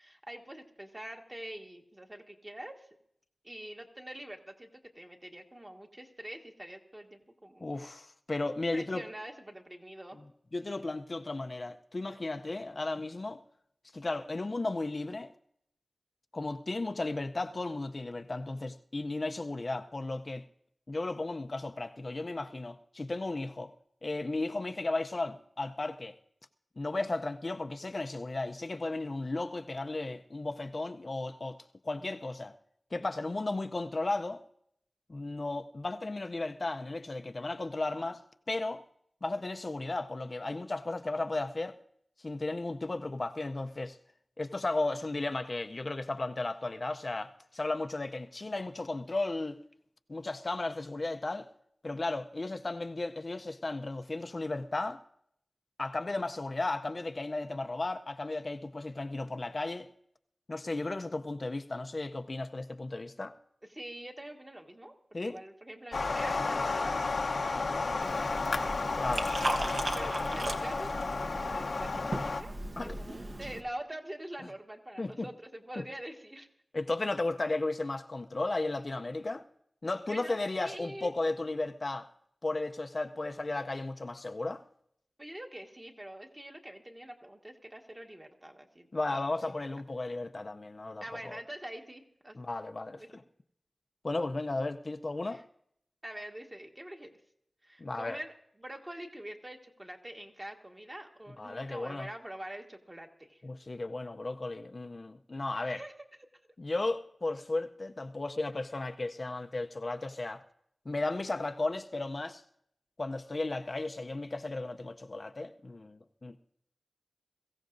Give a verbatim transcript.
Ahí puedes expresarte y pues hacer lo que quieras y no tener libertad, siento que te metería como a mucho estrés y estarías todo el tiempo como Uf, pero mira, yo te lo presionada y súper deprimido. yo te lo planteo de otra manera. Tú imagínate, ahora mismo, es que claro, en un mundo muy libre, como tienes mucha libertad, todo el mundo tiene libertad, entonces, y ni no hay seguridad, por lo que yo lo pongo en un caso práctico. Yo me imagino, si tengo un hijo, eh, mi hijo me dice que va a ir solo al, al parque, no voy a estar tranquilo porque sé que no hay seguridad y sé que puede venir un loco y pegarle un bofetón o, o cualquier cosa. ¿Qué pasa? En un mundo muy controlado, no vas a tener menos libertad en el hecho de que te van a controlar más, pero vas a tener seguridad, por lo que hay muchas cosas que vas a poder hacer sin tener ningún tipo de preocupación. Entonces, esto es algo, es un dilema que yo creo que está planteado en la actualidad. O sea, se habla mucho de que en China hay mucho control, muchas cámaras de seguridad y tal, pero claro, ellos están vendiendo, ellos están reduciendo su libertad a cambio de más seguridad, a cambio de que ahí nadie te va a robar, a cambio de que ahí tú puedes ir tranquilo por la calle. No sé, yo creo que es otro punto de vista. No sé qué opinas con este punto de vista. Sí, yo también opino lo mismo, porque ¿Sí? igual, por ejemplo, en Corea, la otra opción es la normal para nosotros, se podría decir. Entonces, ¿no te gustaría que hubiese más control ahí en Latinoamérica? ¿No, ¿Tú no cederías sí. un poco de tu libertad por el hecho de sal- poder salir a la calle mucho más segura? Pues yo digo que sí, pero es que yo lo que había tenido en la pregunta es que era cero libertad, así. Bueno, vamos a ponerle un poco de libertad también, ¿no? Tampoco... Ah, bueno, entonces ahí sí. O sea, vale, vale. Bueno, pues venga, a ver, ¿tienes tú alguna? A ver, dice, ¿qué prefieres? Vale. ¿Comer brócoli cubierto de chocolate en cada comida o vale, nunca volver bueno. a probar el chocolate? Uy, sí, qué bueno, brócoli. Mm, no, a ver, yo, por suerte, tampoco soy una persona que sea amante del chocolate, o sea, me dan mis atracones, pero más cuando estoy en la calle, o sea, yo en mi casa creo que no tengo chocolate. Mm, mm.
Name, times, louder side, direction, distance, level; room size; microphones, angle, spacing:
voice 1, 0.0-2.9 3.4-7.9 8.7-10.2 63.7-65.0 65.2-67.0 67.3-68.7 69.9-72.5 72.8-76.5 80.1-80.3 80.6-81.1 85.2-88.9 91.0-92.4 93.0-93.2 95.3-95.4 96.0-97.2 97.6-103.4 105.5-106.3, right 1 dB, 25° right, 1.5 m, -45 dB
voice 2, 7.6-9.1 10.5-13.4 13.9-15.3 16.3-20.4 20.9-23.7 24.0-26.1 26.8-31.6 31.8-32.5 32.9-34.4 35.1-38.8 39.2-41.8 42.2-44.0 44.4-49.6 50.1-51.5 51.8-55.0 55.8-59.9 60.5-63.3 65.1-65.4 69.0-69.3 72.8-73.0 75.0-75.3 75.8-75.9 76.7-79.4 79.8-82.1 82.4-84.6 88.9-91.4 92.3-93.2 94.0-95.4 97.8-98.2 101.4-102.1 103.4-105.8 106.6-110.4 110.9-112.4 113.0-116.4, left 2 dB, 45° left, 0.5 m, -35 dB
sound 1, 65.9-72.4, left 3 dB, 80° left, 0.8 m, -32 dB
Liquid, 68.0-73.6, right 1 dB, 60° right, 1.2 m, -37 dB
22.5 x 15.5 x 2.6 m
wide cardioid pair, 80°, 0 cm